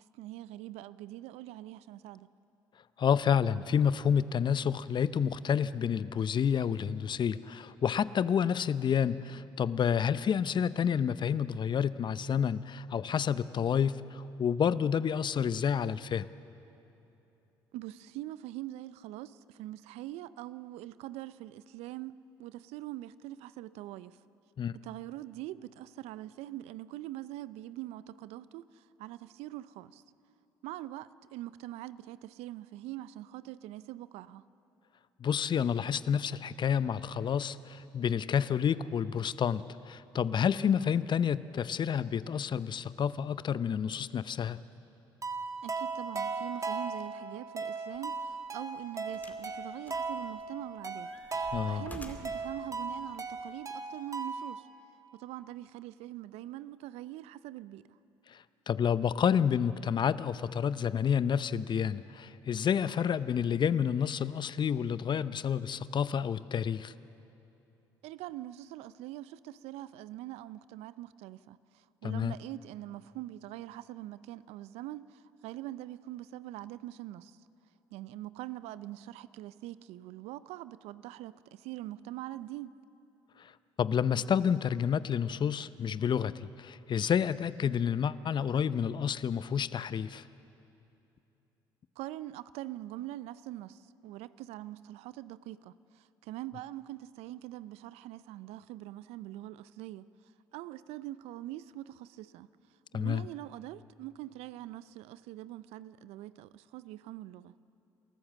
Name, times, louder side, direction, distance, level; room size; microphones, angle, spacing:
voice 1, 0.0-2.3 17.7-24.2 24.8-30.0 30.6-34.5 45.6-51.1 51.7-54.7 55.1-58.0 68.0-77.4 77.9-82.7 92.0-100.1 100.5-102.5 102.9-107.5, right 15 dB, 75° right, 0.5 m, -43 dB
voice 2, 3.0-16.3 24.6-24.7 35.2-44.6 51.5-51.9 58.3-66.9 72.0-72.4 83.4-83.5 83.8-90.3 102.9-103.3, left 8 dB, 45° left, 0.6 m, -29 dB
sound 1, 45.2-54.6, right 4 dB, 30° right, 2.0 m, -37 dB
sound 2, 47.9-48.1 49.1-49.5 49.9-50.6 51.0-52.5 53.3-53.4, left 1 dB, 15° left, 2.6 m, -48 dB
28.0 x 14.5 x 7.4 m
hypercardioid pair, 60°, 11 cm